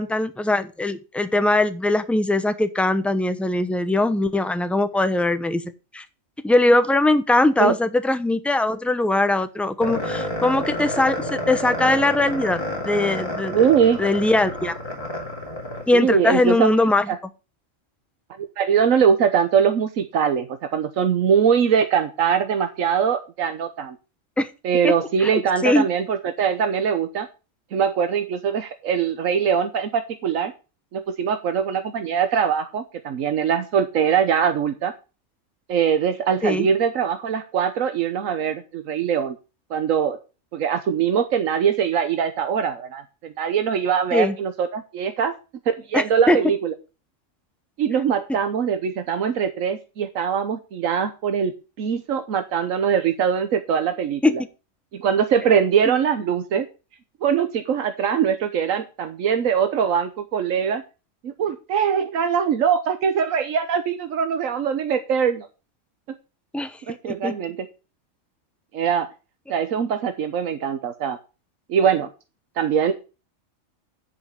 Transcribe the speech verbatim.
cantan, o sea, el, el tema del- de, las princesas que cantan y eso, le dice, Dios mío, Ana, ¿cómo puedes ver? Me dice. Yo le digo, pero me encanta, o sea, te transmite a otro lugar, a otro, como, como que te, sal, se- te saca de la realidad, de, de- Sí, del día a día, y sí, entras en un incluso mundo mira, mágico. a mi marido no le gusta tanto los musicales, o sea, cuando son muy de cantar demasiado, ya no tanto. Pero sí le encanta Sí, también, por suerte a él también le gusta. Yo me acuerdo incluso de El Rey León pa- en particular, nos pusimos de acuerdo con una compañera de trabajo, que también es la soltera, ya adulta, eh, des- al salir sí, del trabajo a las cuatro irnos a ver El Rey León, cuando, porque asumimos que nadie se iba a ir a esa hora, ¿verdad? Entonces, nadie nos iba a ver y sí. nosotras viejas viendo la película. Y nos matamos de risa, estábamos entre tres y estábamos tiradas por el piso matándonos de risa durante toda la película. Y cuando se prendieron las luces, unos chicos atrás nuestros que eran también de otro banco, colegas, y, ustedes eran las locas que se reían así, nosotros no sabíamos dónde meternos. Porque realmente era, o sea, eso es un pasatiempo y me encanta, o sea, y bueno, también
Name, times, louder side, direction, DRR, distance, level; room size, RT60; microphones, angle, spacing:
voice 1, 0.0-5.6 5.9-6.0 6.4-12.6 12.9-13.6 14.0-14.7 15.9-17.1 24.4-24.5 24.8-24.9 25.2-25.9 36.4-36.7 44.1-44.3 45.9-46.4 54.2-54.3 66.5-66.8 67.2-67.3, left 2 dB, ahead, 11 dB, 0.6 m, -21 dB
sound 1, 9.8-16.2, left 1 dB, 20° left, 2.9 m, -29 dB
voice 2, 13.5-14.0 15.9-16.7 17.1-17.2 18.4-24.0 24.6-27.3 27.7-30.5 30.9-34.9 35.7-39.4 39.7-40.2 40.5-45.3 45.9-46.7 47.8-51.5 51.8-54.4 54.9-56.7 57.2-60.8 61.2-65.5 66.1-66.2 66.9-67.6 68.7-69.1 69.5-71.2 71.7-72.1 72.6-72.9, right 7 dB, 85° right, 8 dB, 1.3 m, -22 dB
10.5 x 5.3 x 6.4 m, 0.32 s
omnidirectional pair, 1.3 m